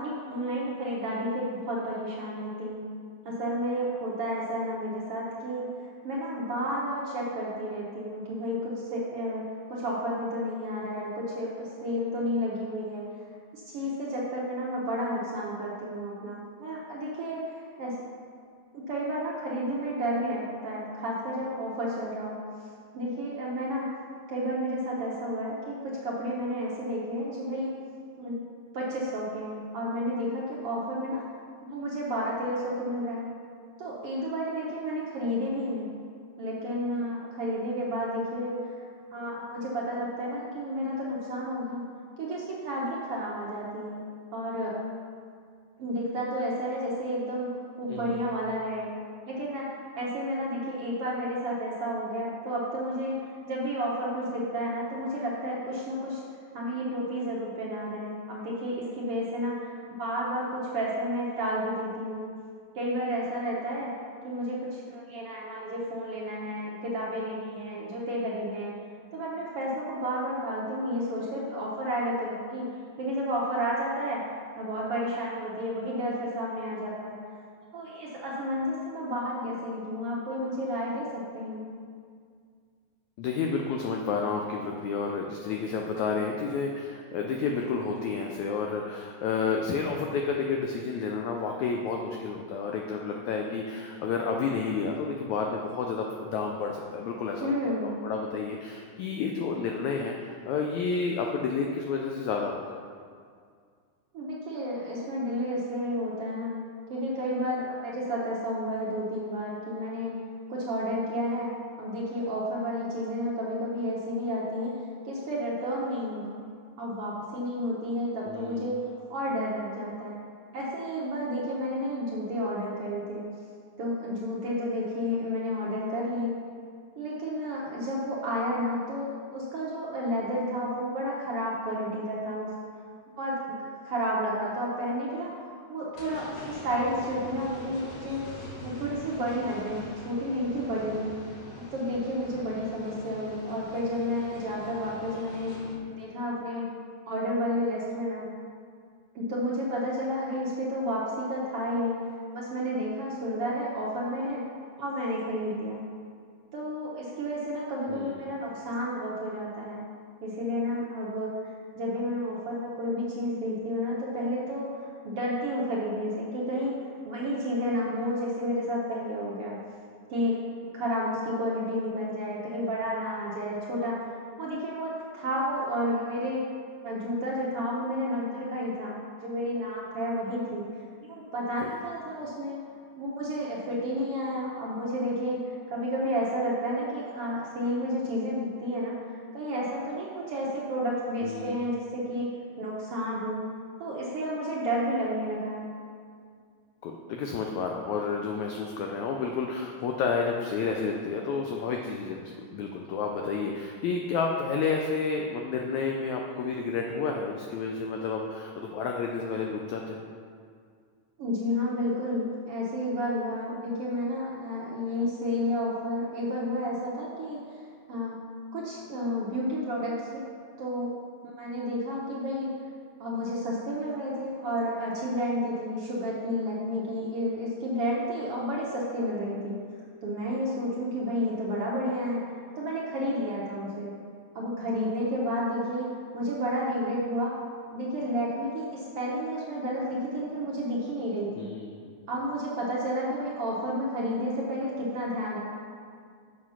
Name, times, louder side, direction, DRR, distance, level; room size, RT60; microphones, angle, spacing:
voice 1, 0.0-2.9 3.2-5.7 6.0-9.4 9.7-13.0 13.5-17.4 17.8-18.0 18.7-22.4 22.9-23.9 24.3-27.7 28.2-28.4 28.7-31.2 31.7-33.4 33.8-35.9 36.4-38.5 39.1-41.8 42.2-44.0 44.3-44.7 45.8-47.5 47.8-48.9 49.3-49.7 49.9-53.2 53.4-56.2 56.5-62.2 62.7-63.9 64.2-68.7 69.1-72.7 73.0-74.2 74.5-77.2 77.7-81.6 97.4-98.0 104.1-106.6 106.9-110.2 110.5-114.7 115.0-116.4 116.8-118.8 119.1-120.2 120.5-123.2 123.8-126.4 127.0-132.5 133.2-138.2 138.6-141.1 141.7-145.6 146.0-146.7 147.1-148.3 149.1-154.4 154.8-155.8 156.5-159.8 160.2-166.8 167.0-169.6 170.1-174.0 174.4-176.4 176.8-180.6 181.1-182.6 183.0-185.4 185.7-189.0 189.3-192.3 192.6-193.4 193.8-195.7 211.2-217.4 217.9-220.2 220.6-220.9 221.4-222.5 223.0-229.6 230.0-233.9 234.3-235.9 236.1-237.3 237.7-241.5 242.1-245.4, equal, 80° right, -5 dB, 1.3 m, -31 dB
voice 2, 47.9-48.2 83.2-102.8 118.2-118.7 157.9-158.3 181.6-181.7 191.2-191.6 196.8-210.1 241.3-241.9, left 5 dB, 85° left, 2 dB, 1.6 m, -31 dB
sound 1, 135.9-145.7, left 1 dB, 65° left, 1.7 m, -44 dB
7.6 x 6.4 x 5.6 m, 2.1 s
omnidirectional pair, 4.0 m